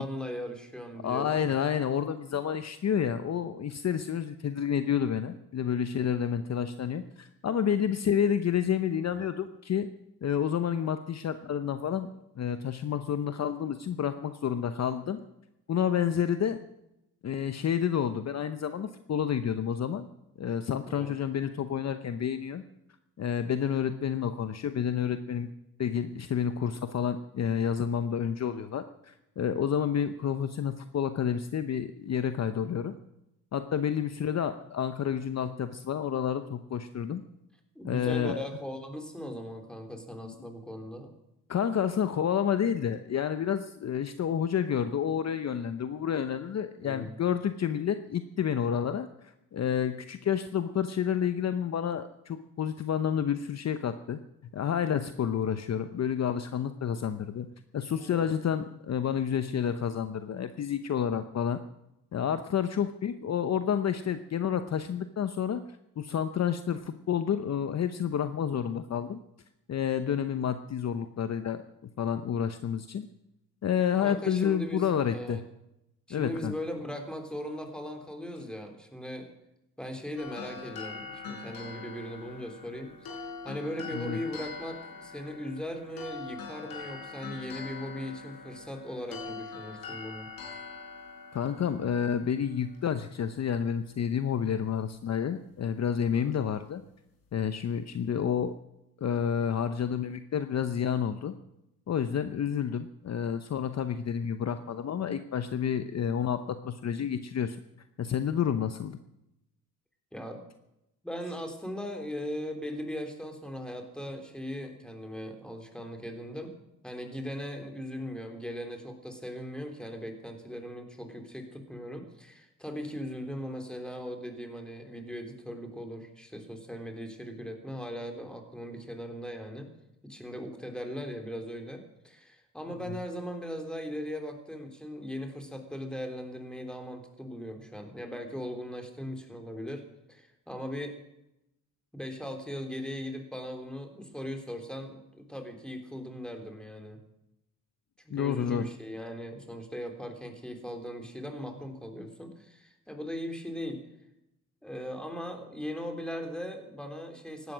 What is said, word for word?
Zamanla yarışıyorsun diye değil Aynen mi? aynen orada bir zaman işliyor ya o ister istemez bir tedirgin ediyordu beni. Bir de böyle şeylerle hemen telaşlanıyor. Ama belli bir seviyede geleceğime de inanıyordum ki e, o zamanın maddi şartlarından falan e, taşınmak zorunda kaldığım için bırakmak zorunda kaldım. Buna benzeri de e, şeyde de oldu. Ben aynı zamanda futbola da gidiyordum o zaman. E, satranç Evet. hocam beni top oynarken beğeniyor. E, beden öğretmenimle konuşuyor. Beden öğretmenim de gel- işte beni kursa falan e, yazılmamda önce oluyorlar. E, o zaman bir profesyonel futbol akademisi diye bir yere kaydoluyorum. Hatta belli bir sürede Ankara Gücü'nün altyapısı var. Oralarda top koşturdum. Güzel E, bayağı kovalamışsın o zaman kanka sen aslında bu konuda. Kanka aslında kovalama değil de yani biraz e, işte o hoca gördü. O oraya yönlendi. Bu buraya yönlendi. Yani Hmm. gördükçe millet itti beni oralara. E, küçük yaşta da bu tarz şeylerle ilgilenmem bana çok pozitif anlamda bir sürü şey kattı. Ya, hala sporla uğraşıyorum. Böyle bir alışkanlık da kazandırdı. Ya, sosyal açıdan e, bana güzel şeyler kazandırdı. E, fiziki olarak falan. Ya, artıları çok büyük. O, oradan da işte genel olarak taşındıktan sonra bu satrançtır, futboldur e, hepsini bırakmak zorunda kaldım e, dönemin maddi zorluklarıyla falan uğraştığımız için. E, Kanka hayatta şimdi bizi biz buralara itti. e, şimdi Evet biz kanka. böyle bırakmak zorunda falan kalıyoruz ya. Şimdi ben şeyi de merak ediyorum. Şimdi kendim gibi birini bulunca sorayım. Hani böyle bir hobiyi Evet. bırakmak seni üzer mi, yıkar mı yoksa hani yeni bir hobi için fırsat olarak mı düşünürsün bunu? Kankam e, beni yıktı açıkçası. Yani benim sevdiğim hobilerim arasındaydı. E, biraz emeğim de vardı. E, şimdi şimdi o e, harcadığım emekler biraz ziyan oldu. O yüzden üzüldüm. E, sonra tabii ki dediğim gibi bırakmadım ama ilk başta bir e, onu atlatma süreci geçiriyorsun. Ya sende durum nasıldı? Ya ben aslında e, belli bir yaştan sonra hayatta şeyi kendime alışkanlık edindim. Hani gidene üzülmüyorum, gelene çok da sevinmiyorum ki hani beklentilerimi çok yüksek tutmuyorum. Tabii ki üzüldüğüm o mesela o dediğim hani video editörlük olur, işte sosyal medya içerik üretme hala aklımın bir kenarında yani. İçimde ukde derler ya biraz öyle. Ama ben her zaman biraz daha ileriye baktığım için yeni fırsatları değerlendirmeyi daha mantıklı buluyorum şu an. Ya belki olgunlaştığım için olabilir. Ama bir beş altı yıl geriye gidip bana bunu bu soruyu sorsan tabii ki yıkıldım derdim yani. Çünkü Doğru üzücü bir doğru. şey yani sonuçta yaparken keyif aldığın bir şeyden mahrum kalıyorsun. E bu da iyi bir şey değil. E, ama yeni hobiler de bana şey sağlıyor.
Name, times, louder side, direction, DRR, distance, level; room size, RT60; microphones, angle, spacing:
voice 1, 0.0-1.5 20.8-21.1 37.8-41.1 46.8-47.2 58.0-58.3 74.0-75.4 76.1-79.3 79.8-90.3 96.1-96.3 110.1-110.4 111.0-116.5 116.8-129.7 130.0-141.0 141.9-147.0 148.0-153.8 154.6-157.5, equal, ahead, 5 dB, 3.5 m, -39 dB
voice 2, 1.0-9.9 10.2-12.1 12.4-15.2 15.7-16.6 17.2-20.1 20.4-22.6 23.2-25.5 25.8-32.9 33.5-37.2 37.8-38.4 41.5-54.2 54.5-57.5 57.7-61.6 62.1-65.6 66.0-69.2 69.7-71.6 72.0-73.1 73.6-75.4 76.1-76.5 83.9-84.2 91.3-96.8 97.3-98.5 99.0-101.3 101.9-107.6 108.0-109.0 148.1-148.7, left 8 dB, 45° left, 10 dB, 0.8 m, -29 dB
sound 1, 80.2-93.4, left 5 dB, 70° left, 4.6 m, -43 dB
16.5 x 12.0 x 6.3 m, 0.86 s
cardioid pair, 90°, 37 cm